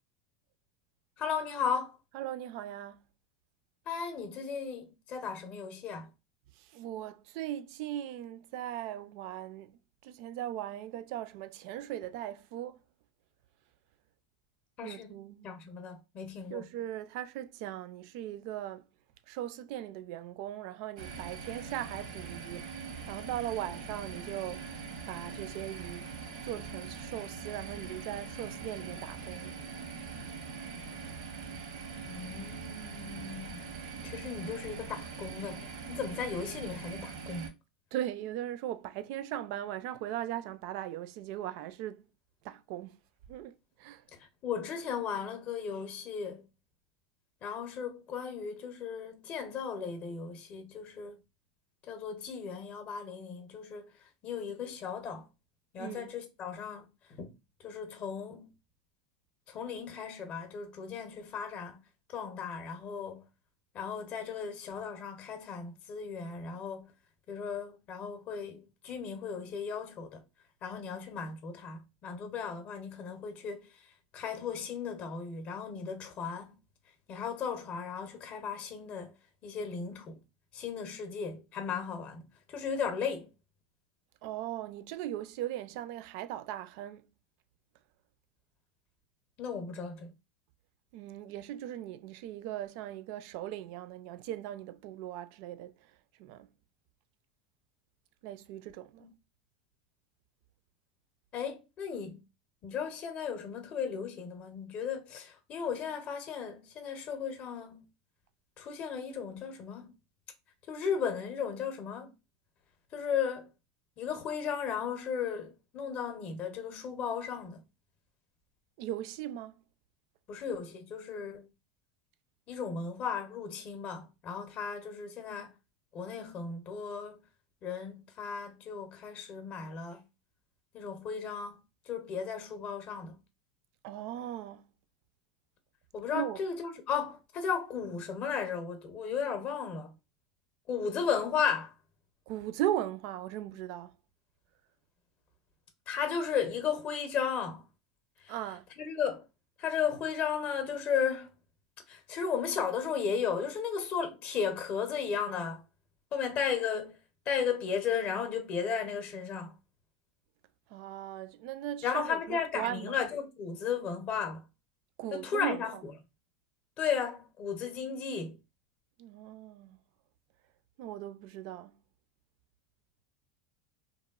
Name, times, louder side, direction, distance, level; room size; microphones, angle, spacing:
voice 1, 1.2-2.0 3.9-6.1 14.8-15.1 15.4-16.7 32.1-33.7 34.0-37.5 44.4-46.4 47.4-51.2 51.9-53.9 54.2-55.3 55.7-57.3 57.6-58.5 59.5-61.8 62.1-63.2 63.7-66.9 67.3-70.2 70.6-73.6 74.1-76.5 77.1-79.1 79.4-80.2 80.5-83.3 89.4-90.1 101.3-102.2 102.6-107.9 108.6-110.0 110.7-112.1 112.9-113.5 114.0-117.6 120.3-121.5 122.5-125.5 125.9-127.2 127.6-130.0 130.7-131.6 131.9-133.2 135.9-139.9 140.7-141.7 145.9-147.6 148.2-148.4 148.8-149.2 149.6-151.3 151.9-155.6 156.1-157.0 157.3-159.5 161.8-164.4 165.1-165.8 166.8-168.4, left 6 dB, 40° left, 0.6 m, -35 dB
voice 2, 2.1-3.1 6.6-12.8 14.8-15.5 16.5-18.9 19.3-24.7 25.1-26.1 26.4-29.6 37.9-42.0 42.4-43.0 43.3-44.0 55.8-56.1 84.2-87.1 90.9-95.7 96.2-96.5 98.2-99.1 118.8-119.6 133.8-134.7 136.1-136.4 142.3-143.9 148.3-148.7 160.7-163.0 165.0-165.8 169.0-169.7 170.8-171.8, right 12 dB, 60° right, 0.3 m, -38 dB
sound 1, 21.0-37.5, right 5 dB, 85° right, 0.7 m, -42 dB
2.9 x 2.3 x 2.3 m
supercardioid pair, 135°, 3 cm